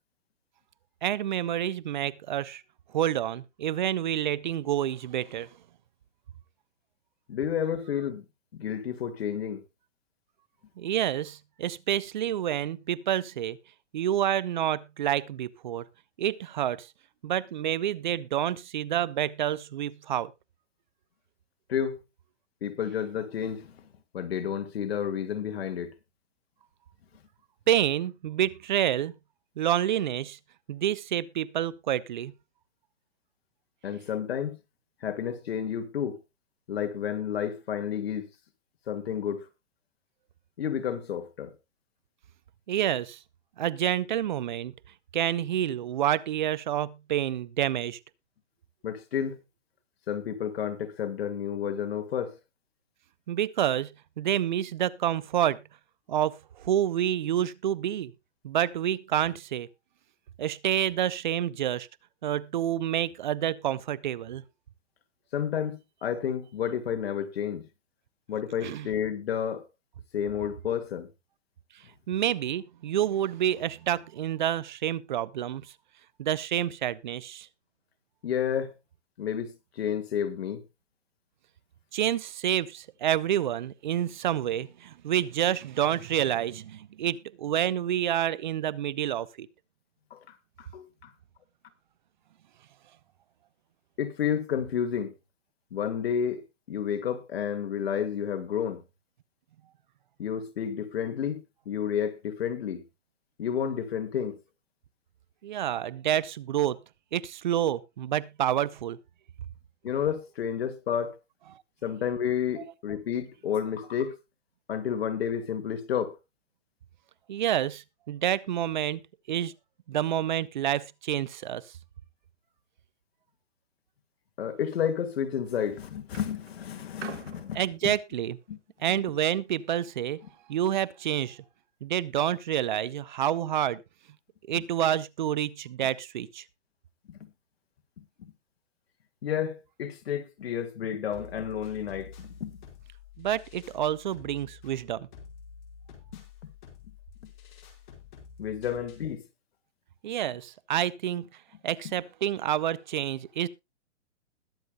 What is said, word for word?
And memories make us hold on, even we letting go is better. Do you ever feel guilty for changing? Yes, especially when people say you are not like before. It hurts, but maybe they don't see the battles we fought. True, people judge the change, but they don't see the reason behind it. Pain, betrayal, loneliness, these shape people quietly. And sometimes happiness change you too. Like when life finally gives something good, you become softer. Yes, a gentle moment can heal what years of pain damaged. But still, some people can't accept the new version of us. Because they miss the comfort of who we used to be. But we can't say, stay the same just uh, to make other comfortable. Sometimes I think, what if I never change? What if I stayed the same old person? Maybe you would be stuck in the same problems, the same sadness. Yeah, maybe change saved me. Change saves everyone in some way. We just don't realize it when we are in the middle of it. It feels confusing. One day you wake up and realize you have grown. You speak differently, you react differently, you want different things. Yeah, that's growth. It's slow but powerful. You know the strangest part? Sometimes we repeat old mistakes until one day we simply stop. Yes, that moment is the moment life changes us. Uh, it's like a switch inside. Exactly. And when people say you have changed, they don't realize how hard it was to reach that switch. Yeah, it takes tears, breakdown, and lonely nights. But it also brings wisdom. Wisdom and peace. Yes, I think accepting our change is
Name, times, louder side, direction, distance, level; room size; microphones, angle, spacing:
voice 1, 1.0-2.6 2.9-5.5 10.8-13.6 13.9-15.8 16.2-16.9 17.2-20.3 27.7-29.1 29.6-30.4 30.7-32.3 42.7-43.2 43.6-44.7 45.1-48.0 53.3-53.9 54.2-55.6 56.1-58.1 58.4-59.7 60.4-61.9 62.2-64.4 68.6-68.9 72.1-75.6 76.2-77.5 81.9-89.5 105.4-106.8 107.1-109.0 117.3-119.0 119.3-119.5 119.9-121.6 127.5-128.4 128.8-130.2 130.5-131.4 131.8-133.8 134.5-136.4 143.2-145.1 150.0-151.3 151.6-153.5, right 11 dB, 40° right, 0.7 m, -28 dB
voice 2, 7.3-8.2 8.5-9.6 21.7-22.0 22.6-23.9 24.1-25.9 33.8-34.6 35.0-36.2 36.7-38.3 38.9-39.5 40.6-41.5 48.8-49.4 50.1-52.3 65.3-67.7 68.3-69.7 70.1-71.1 78.2-78.7 79.2-80.6 90.1-91.1 94.0-95.1 95.7-96.4 96.7-98.8 100.2-102.8 103.4-104.4 109.8-111.1 111.8-114.2 114.7-116.2 124.4-127.9 128.5-128.6 137.1-137.3 138.0-138.3 139.2-142.6 146.1-146.5 148.4-149.3, left 8 dB, 60° left, 2.3 m, -31 dB
sound 1, 125.1-125.5 126.1-129.4 130.2-130.3, right 8 dB, 75° right, 3.3 m, -47 dB
sound 2, 141.1-149.1, left 6 dB, 40° left, 4.9 m, -49 dB
21.0 x 7.1 x 2.3 m
hypercardioid pair, 165°, 35 cm